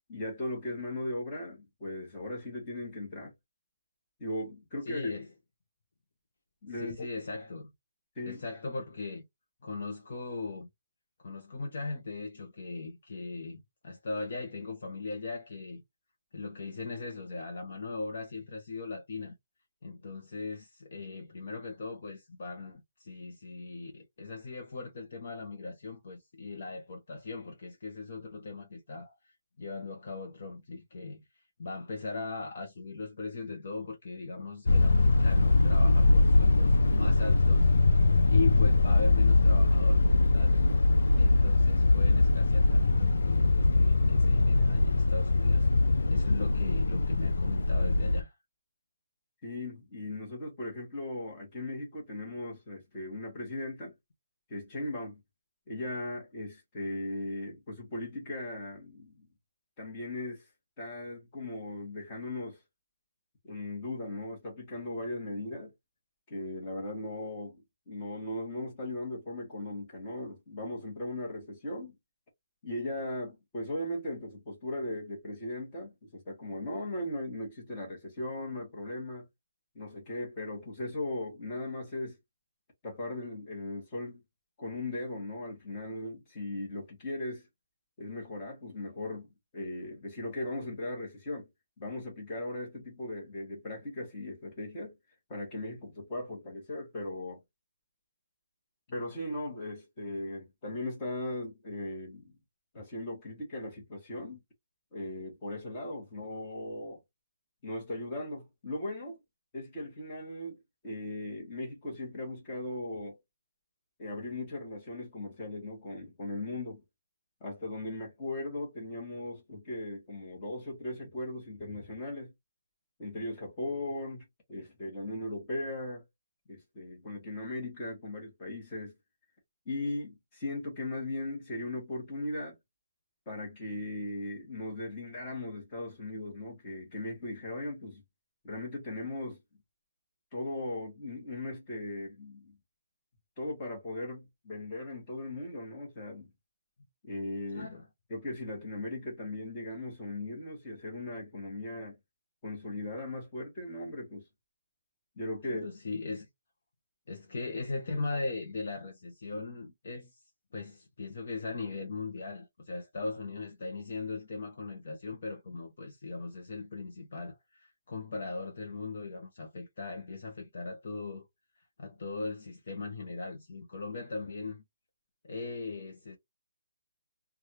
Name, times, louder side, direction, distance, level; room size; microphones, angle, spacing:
voice 1, 0.1-3.3 4.2-5.1 6.6-7.0 8.2-8.4 49.4-53.9 54.5-55.2 55.7-59.3 59.8-60.4 60.8-62.6 63.4-65.7 66.3-71.9 72.6-79.3 79.7-82.2 82.8-84.2 84.6-87.4 88.0-91.5 91.8-95.0 95.3-97.4 98.9-102.3 102.7-104.4 104.9-107.0 107.6-109.2 109.5-110.6 110.8-113.2 114.0-116.8 117.4-122.3 123.0-126.0 126.5-128.9 129.6-132.5 133.3-138.0 138.4-139.4 140.3-142.6 143.4-146.3 147.0-147.7 148.1-152.0 152.4-154.2 155.2-155.7, left 1 dB, 15° left, 1.2 m, -38 dB
voice 2, 4.9-5.3 6.8-7.7 8.2-9.2 9.6-10.7 11.2-15.8 16.3-19.3 19.8-37.7 38.0-40.6 41.1-48.3 147.5-147.9 155.5-156.3 157.1-160.2 160.5-171.2 171.8-174.6 175.2-176.2, left 3 dB, 40° left, 0.7 m, -39 dB
sound 1, 34.7-48.2, left 2 dB, 75° left, 0.3 m, -22 dB
3.3 x 2.3 x 2.7 m
hypercardioid pair, 180°, 0 cm